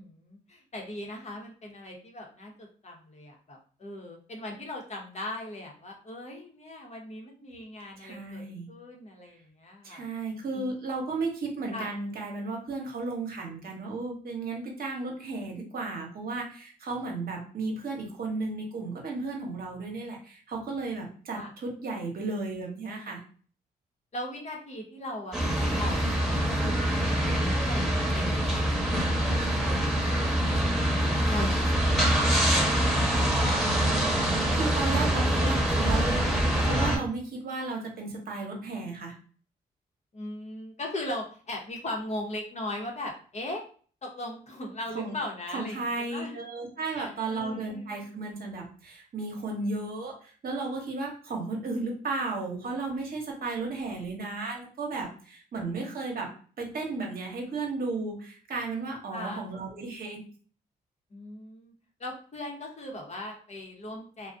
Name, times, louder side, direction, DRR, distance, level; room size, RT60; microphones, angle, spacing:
voice 1, 0.0-10.0 10.5-10.7 11.7-11.9 21.3-21.5 24.1-26.0 26.2-29.0 29.3-30.4 31.3-32.4 32.8-34.1 40.1-43.6 44.0-46.4 46.9-47.9 59.1-59.4 61.1-61.7 62.0-64.3, left 1 dB, 40° left, 1 dB, 0.9 m, -39 dB
voice 2, 8.0-8.7 9.8-23.2 34.5-39.1 44.9-45.2 45.5-56.3 56.6-60.2, right 3 dB, 60° right, 0 dB, 0.9 m, -34 dB
sound 1, 25.3-37.0, right 1 dB, ahead, 1.1 m, -25 dB
2.3 x 2.2 x 2.5 m, 0.42 s
supercardioid pair, 55°, 17 cm